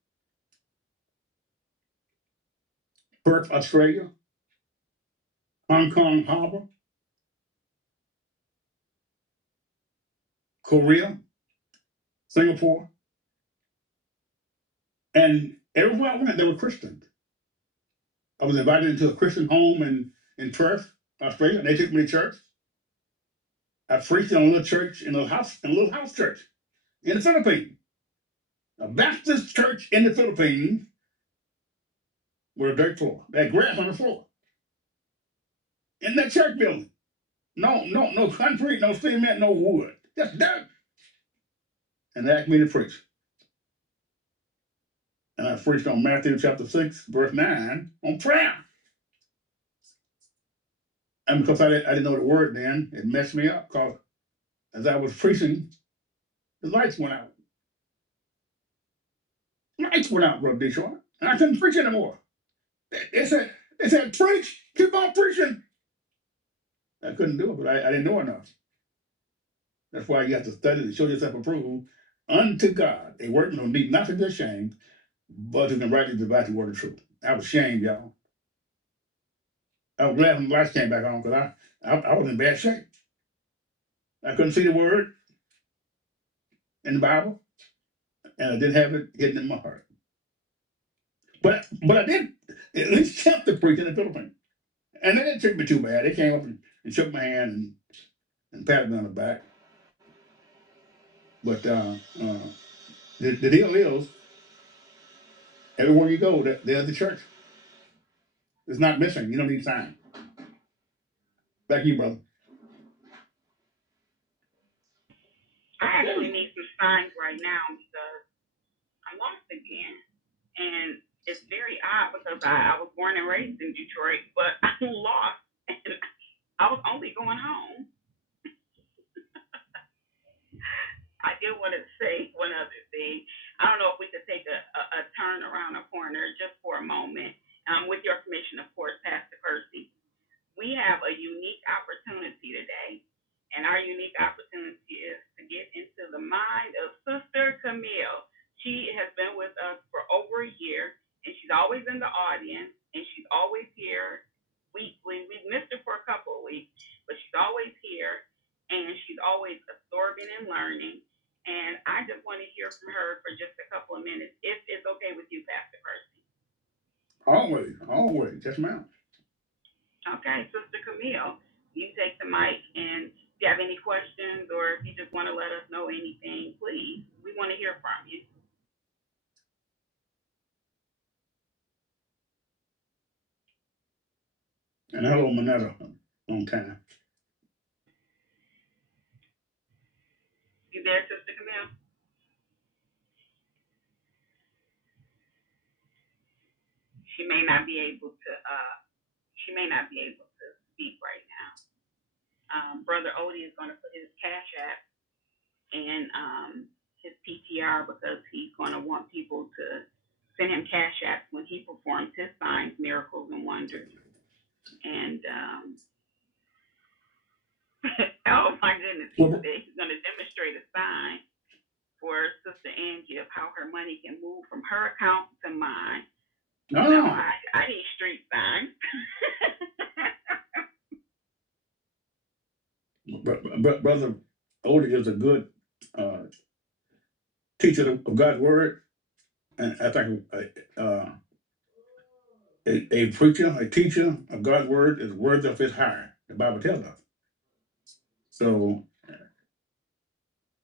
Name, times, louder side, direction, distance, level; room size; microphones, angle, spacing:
voice 1, 3.2-4.1 5.7-6.6 10.6-11.2 12.3-12.8 15.1-15.5 15.7-16.9 18.4-20.0 20.4-20.8 21.2-22.3 23.9-26.3 27.0-27.7 28.8-30.8 32.6-34.2 36.0-36.8 37.6-39.9 40.2-40.6 42.2-43.0 45.4-48.6 51.3-53.9 54.7-55.6 56.6-57.3 59.8-61.0 61.2-62.1 62.9-65.5 67.0-68.4 69.9-71.8 72.3-74.7 75.3-76.9 77.2-78.1 80.0-81.5 81.8-82.8 84.2-85.1 86.8-87.3 88.4-89.7 91.4-92.2 92.7-94.3 95.0-96.5 96.8-97.7 98.5-99.4 101.4-102.5 103.2-104.0 105.8-107.2 108.7-109.9 111.7-112.2 167.3-168.8 184.9-185.9 186.3-186.7 219.2-219.4 226.7-227.2 233.1-234.2 234.6-235.4 235.9-236.3 237.6-238.7 239.6-240.4 240.8-241.1 242.7-246.9 248.4-248.8 249.1-249.2, equal, 50° right, 1.2 m, -22 dB
voice 2, 99.4-103.8 104.3-106.0 106.8-107.9 108.8-108.9 109.8-110.6 112.5-113.2 116.0-116.3 241.8-242.3, right 1 dB, 20° right, 0.6 m, -43 dB
voice 3, 115.8-118.2 119.1-120.0 120.5-121.0 121.3-125.4 125.7-126.3 126.6-127.8 130.6-130.9 131.2-137.3 137.7-139.8 140.6-143.0 143.5-148.2 148.6-150.9 151.2-154.2 154.7-158.2 158.7-159.6 159.9-161.0 161.4-166.0 170.0-171.4 171.8-173.1 173.4-178.2 190.7-191.7 197.1-198.8 199.4-200.1 200.4-200.5 200.8-201.5 202.5-204.8 205.7-206.7 207.2-209.8 210.4-213.9 214.8-215.8 217.8-219.1 219.4-221.2 222.0-226.0 226.8-230.6, right 4 dB, 70° right, 0.4 m, -30 dB
4.5 x 2.4 x 2.4 m
head